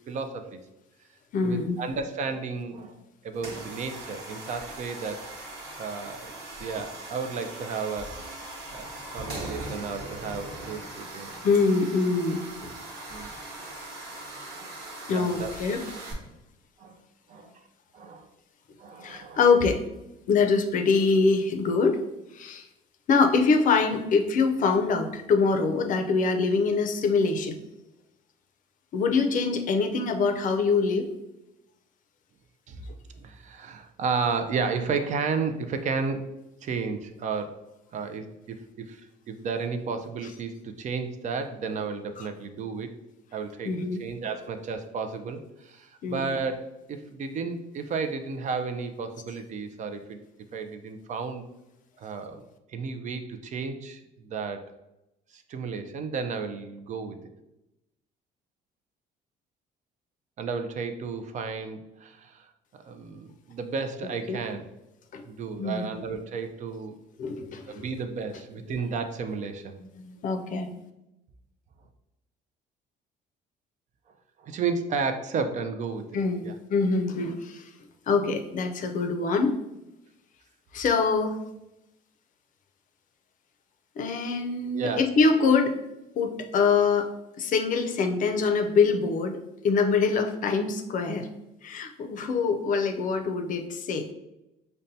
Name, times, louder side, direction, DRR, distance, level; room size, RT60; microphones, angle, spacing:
voice 1, 0.1-0.6 1.4-5.3 5.8-11.4 12.8-13.8 14.5-14.7 15.1-15.8 16.8-17.0 17.3-17.6 17.9-18.3 18.8-19.4 32.7-32.8 33.2-36.2 36.6-37.6 37.9-39.0 39.3-42.9 43.3-43.7 44.0-50.2 50.5-51.4 52.0-52.4 52.7-54.6 55.3-57.2 60.4-62.5 62.8-64.6 65.3-67.0 67.7-69.8 74.4-76.0 76.4-76.6 84.7-85.0, right 5 dB, 45° right, 7 dB, 0.4 m, -33 dB
voice 2, 1.3-1.8 11.4-12.7 15.1-15.8 19.0-19.8 20.3-22.0 22.3-22.7 23.1-27.6 28.9-31.2 42.2-42.3 43.6-44.0 46.0-46.3 64.3-64.4 65.1-65.3 65.6-65.9 67.2-67.8 69.8-70.7 76.1-77.7 78.1-79.6 80.7-81.4 84.0-85.7 86.2-87.1 87.4-89.4 89.6-91.3 91.6-94.1, left 4 dB, 50° left, 6 dB, 0.5 m, -24 dB
sound 1, 3.3-16.1, right 2 dB, 65° right, 1.2 m, -40 dB
5.3 x 2.2 x 2.6 m, 0.92 s
cardioid pair, 110°, 17 cm